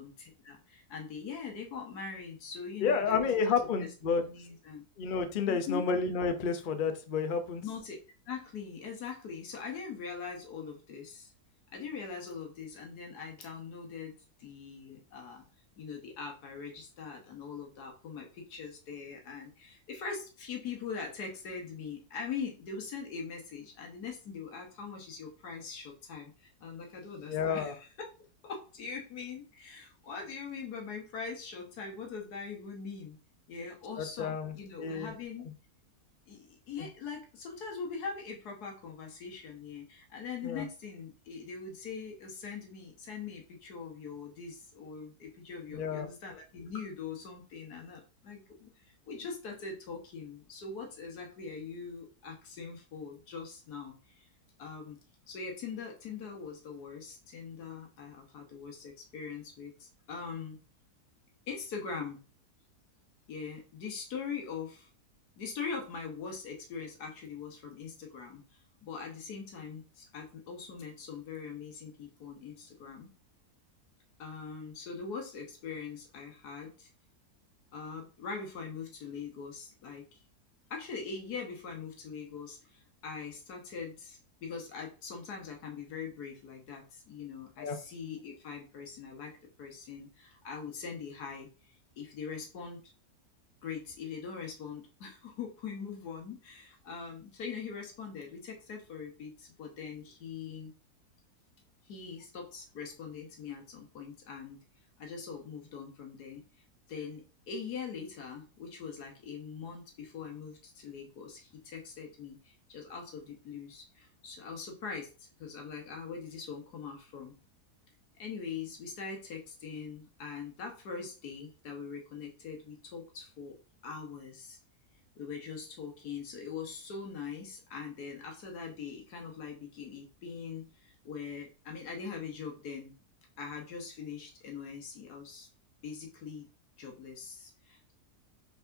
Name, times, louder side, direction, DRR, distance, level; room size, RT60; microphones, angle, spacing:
voice 1, 0.0-4.8 5.5-5.8 7.6-8.0 8.3-11.3 11.7-14.1 14.4-15.5 15.8-28.1 28.4-33.2 33.5-35.5 36.3-48.7 49.1-54.3 54.6-55.0 55.3-60.6 61.5-62.2 63.3-64.9 65.4-73.1 74.2-76.9 77.7-80.2 80.7-92.8 93.6-100.7 101.8-104.6 105.0-106.4 106.9-117.3 118.2-123.5 123.8-124.6 125.1-132.9 133.4-135.5 135.8-136.5 136.8-137.9, left 5 dB, 85° left, 2 dB, 1.6 m, -42 dB
voice 2, 2.8-4.2 5.0-7.6 27.3-27.7 34.0-35.1 40.4-40.6 45.7-46.1 87.6-87.8, left 5 dB, 60° left, 7 dB, 0.5 m, -30 dB
4.5 x 4.1 x 2.6 m, 0.35 s
omnidirectional pair, 1.6 m